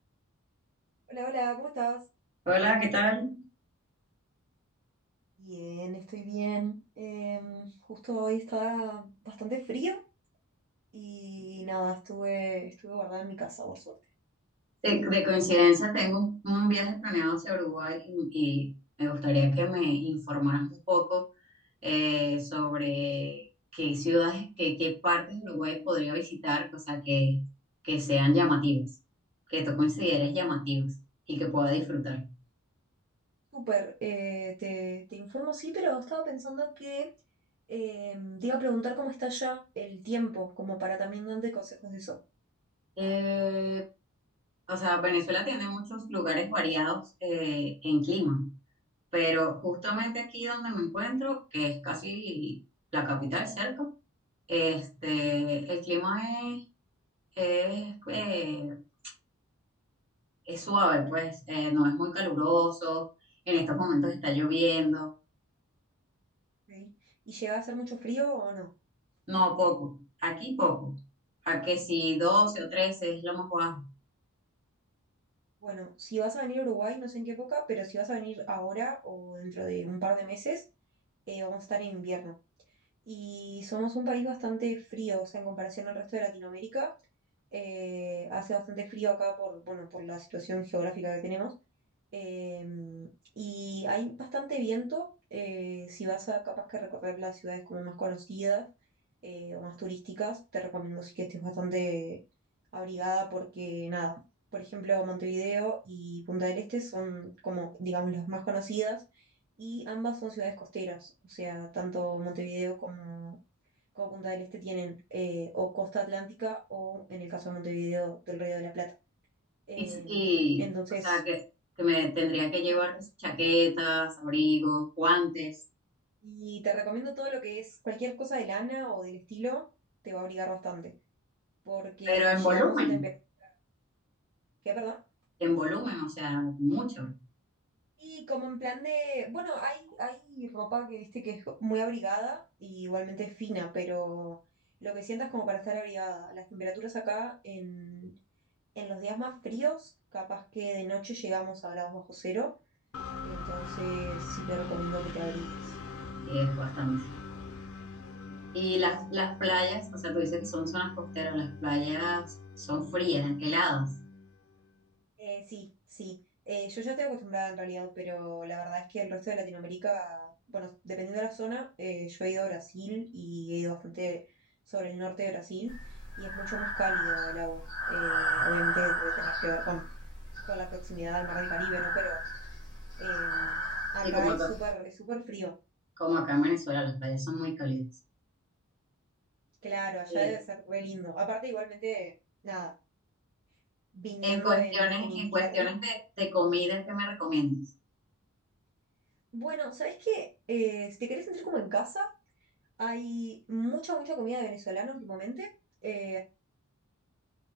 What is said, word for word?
Hola, hola, ¿cómo estás? Hola, ¿qué tal? Bien, estoy bien. Em, justo hoy está bastante frío y nada, estuve, estuve guardada en mi casa, por suerte. De, de coincidencia tengo un viaje planeado hacia Uruguay y, y me gustaría que me informaras un poco eh, sobre qué ciudades, qué, qué partes de Uruguay podría visitar, o sea, que, que sean llamativas, que tú consideres llamativas y que pueda disfrutar. Súper, eh, te, te informo, sí, pero estaba pensando que em, te iba a preguntar cómo está ya el tiempo, como para también darte consejos de eso. Eh, o sea, Venezuela tiene muchos lugares variados eh, en clima. Pero justamente aquí donde me encuentro, que es casi la capital cerca, este, el clima es, es, eh, es suave, pues eh, no es muy caluroso, en estos momentos está lloviendo, Ok. ¿Y llega a hacer mucho frío o no? no poco, aquí poco, a que si doce o trece es lo más bajo. Bueno, si vas a venir a Uruguay, no sé en qué época, pero si vas a venir ahora o dentro de un par de meses, eh, vamos a estar en invierno. Y somos un país bastante frío, o sea, en comparación al resto de Latinoamérica. Eh, hace bastante frío acá por, bueno, por la situación geográfica que tenemos. Eh, y hay bastante viento. Eh, si vas a capaz que recorrer las ciudades como más conocidas eh, o más turísticas, te recomiendo sí que estés bastante abrigada porque nada, por ejemplo, Montevideo y Punta del Este son como, digamos, las más conocidas y ambas son ciudades costeras, o sea, tanto Montevideo como, como Punta del Este tienen eh, o costa atlántica o, en el caso de Montevideo, del Río de la Plata. Y, s- Em, y, o sea, entonces, que, que me tendría que llevar chaquetas, abrigos, guantes. y te recomiendo todo lo que es cualquier cosa de lana o del estilo, te va a abrigar bastante, Pero porque en llegamos a volumen, temperaturas. ¿Qué, perdón? en volumen, o sea, mucho. Y como en plan de, bueno, hay, hay ropa que viste que es muy abrigada y igualmente es fina, pero lo que sientas como para estar abrigada. Las temperaturas acá en, en los días más fríos, capaz que de noche llegamos a grados bajo cero, entonces sí te recomiendo que te abrigues. Y es bastante. Y las, Sí. las playas, o sea, tú dices que son zonas costeras, las playas son frías, heladas. Eh, sí, sí. Eh, yo ya estoy acostumbrada en realidad, pero la verdad es que el resto de Latinoamérica, bueno, dependiendo de la zona, eh, yo he ido a Brasil y he ido bastante sobre el norte de Brasil y es mucho más cálido el agua. Eh, obviamente debe tener que ver con, con la proximidad al mar del Caribe, ¿no? Pero eh, Y acá como, es acá- súper, es súper frío. como acá en Venezuela, las playas son muy cálidas. Claro, allá debe Eh, ser re lindo. Aparte, igualmente, nada, en viniendo en, cuestiones, en en invierno. cuestiones de, de comida, ¿qué me recomiendas? Bueno, ¿sabés qué? Eh, si te querés sentir como en casa, hay mucha, mucha comida venezolana últimamente. Eh,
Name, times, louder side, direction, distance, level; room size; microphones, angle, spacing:
voice 1, 1.1-2.0 5.4-10.0 10.9-13.8 33.5-37.1 37.7-42.2 49.9-50.0 66.7-66.9 67.3-68.7 72.2-72.4 75.6-80.6 81.3-82.3 83.1-86.9 87.5-91.5 92.1-93.1 93.4-98.7 99.2-102.2 102.7-104.2 104.5-109.0 109.6-113.4 113.9-118.9 119.7-121.2 122.8-122.9 126.2-129.6 130.0-130.9 131.7-133.0 133.4-133.5 134.7-135.0 138.0-144.4 144.8-148.1 148.8-152.5 153.2-155.8 165.2-166.2 166.5-174.2 174.7-177.6 177.9-179.8 180.5-182.2 183.0-183.6 183.9-185.5 189.6-192.1 192.4-192.7 193.9-195.7 199.3-202.1 202.8-205.5 205.8-206.2, right 3 dB, 45° right, 0.5 m, -34 dB
voice 2, 2.5-3.4 14.8-18.7 19.0-21.2 21.8-23.5 23.7-27.5 27.8-28.9 29.5-30.9 31.3-32.3 43.0-43.8 44.7-48.5 49.1-52.6 52.9-53.9 54.5-56.6 57.4-58.8 60.5-63.1 63.5-65.1 69.3-70.0 70.2-71.0 71.4-73.8 119.8-120.6 121.0-121.4 121.8-125.5 132.1-133.0 135.4-137.1 156.3-157.1 158.5-162.3 162.6-164.0 184.0-184.5 186.0-187.9 190.1-190.3 194.2-197.6, left 1 dB, 30° right, 1.2 m, -28 dB
sound 1, 152.9-164.7, left 4 dB, 70° left, 0.4 m, -42 dB
Breathing, 175.7-184.7, right 1 dB, 20° left, 0.9 m, -33 dB
2.7 x 2.0 x 2.6 m
head